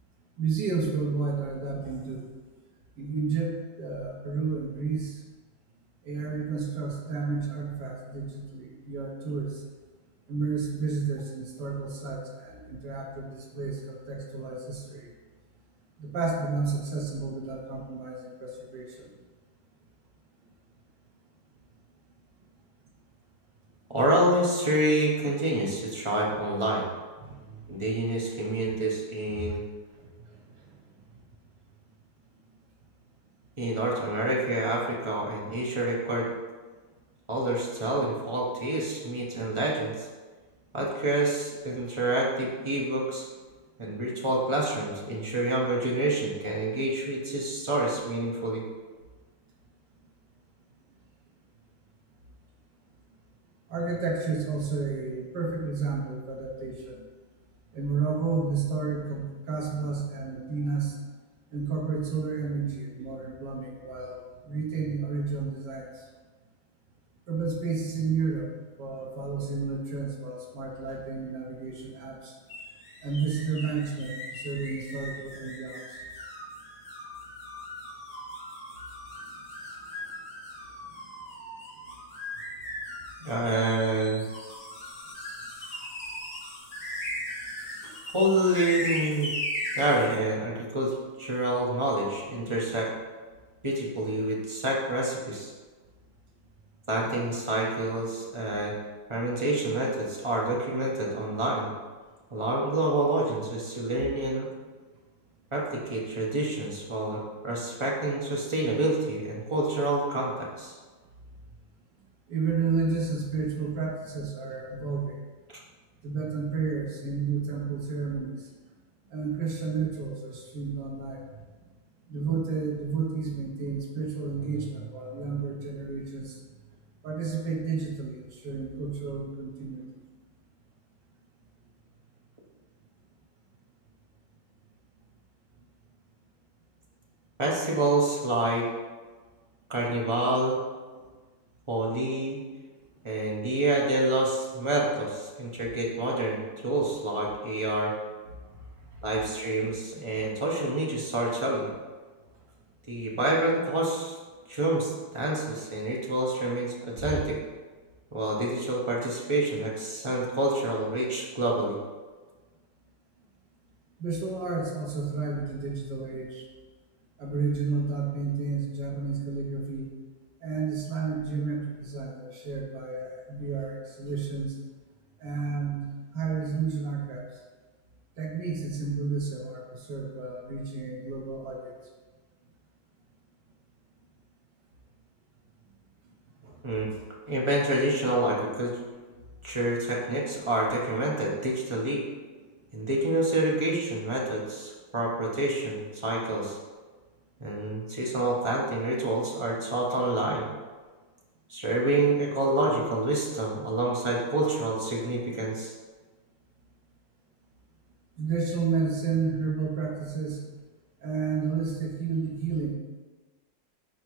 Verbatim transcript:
Museums worldwide are adapting to. In Egypt, uh, Peru, and Greece, A I reconstructs damaged artifacts digitally. V R tours immerse visitors in historical sites, and interactive displays contextualize history. The past becomes accessible without compromising preservation. Oral history continues to thrive online. Indigenous communities in, in North America, Africa, and Asia record elders telling folk tales, myths, and legends. Podcasts, interactive ebooks, and virtual classrooms ensure younger generation can engage with these stories meaningfully. Architecture is also a perfect example of adaptation. In Morocco, historic castles and medinas incorporate solar energy and modern plumbing while retaining original designs. Urban spaces in Europe uh, follow similar trends while smart lighting, navigation apps, and visitor management preserving historical ambiance. And culinary and agricultural knowledge intersect beautifully with site recipes. Planting cycles and fermentation methods are documented online, allowing global audiences to learn and replicate traditions while respecting sustainability and cultural context. Even religious and spiritual practices are evolving. Tibetan prayers, Hindu temple ceremonies, and Christian rituals are streamed online. Devoted, devotees maintain spiritual engagement while younger generations participate digitally, ensuring cultural continuity. Festivals like Carnival, Holi, and Dia de los Muertos integrate modern tools like A R, live streams, and social media storytelling. The vibrant costumes, dances, and rituals remains authentic, while digital participation extends cultural reach globally. Visual arts also thrive in the digital age. Aboriginal dot paintings, Japanese calligraphy, and Islamic geometric designs are shared by V R exhibitions and high-resolution archives. Techniques in symbolism are preserved while reaching a global audience. Mm. Even traditional agriculture techniques are documented digitally. Indigenous irrigation methods, crop rotation cycles, and seasonal planting rituals are taught online, serving ecological wisdom alongside cultural significance. Traditional medicine, herbal practices, and holistic heal- healing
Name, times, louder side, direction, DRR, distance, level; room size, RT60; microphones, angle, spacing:
voice 1, 0.4-2.2 3.0-3.5 3.8-5.2 6.0-9.6 10.3-15.1 16.0-19.1 27.2-27.7 28.6-28.7 29.3-29.4 30.6-30.7 53.7-57.0 57.7-61.0 61.5-64.2 64.5-65.9 67.3-68.5 68.8-72.3 73.0-75.8 87.8-88.0 91.3-91.4 112.3-115.1 116.0-118.4 119.1-121.2 122.1-126.4 127.0-129.8 157.0-157.1 164.0-166.4 167.2-169.9 170.4-174.5 175.2-175.9 176.1-177.3 178.2-181.7 186.4-186.5 186.9-187.0 192.4-192.5 208.2-210.4 211.0-212.7, right 5 dB, 70° right, -1 dB, 1.6 m, -31 dB
voice 2, 23.9-26.9 27.7-29.6 33.6-36.3 37.3-40.1 40.7-43.3 43.8-48.6 83.2-84.2 88.1-89.3 89.8-92.9 93.6-95.5 96.9-98.8 99.1-101.7 102.3-104.5 105.5-110.7 137.4-138.7 139.7-140.6 141.7-142.4 143.0-147.9 149.0-151.7 152.9-154.2 154.5-157.4 158.1-161.8 186.6-186.9 187.3-188.8 189.4-192.0 192.7-196.6 197.4-200.5 201.5-205.7, right 1 dB, 30° right, -3 dB, 0.6 m, -28 dB
sound 1, 72.5-90.2, left 1 dB, 40° left, 1.7 m, -38 dB
4.6 x 4.5 x 4.6 m, 1.3 s
omnidirectional pair, 1.9 m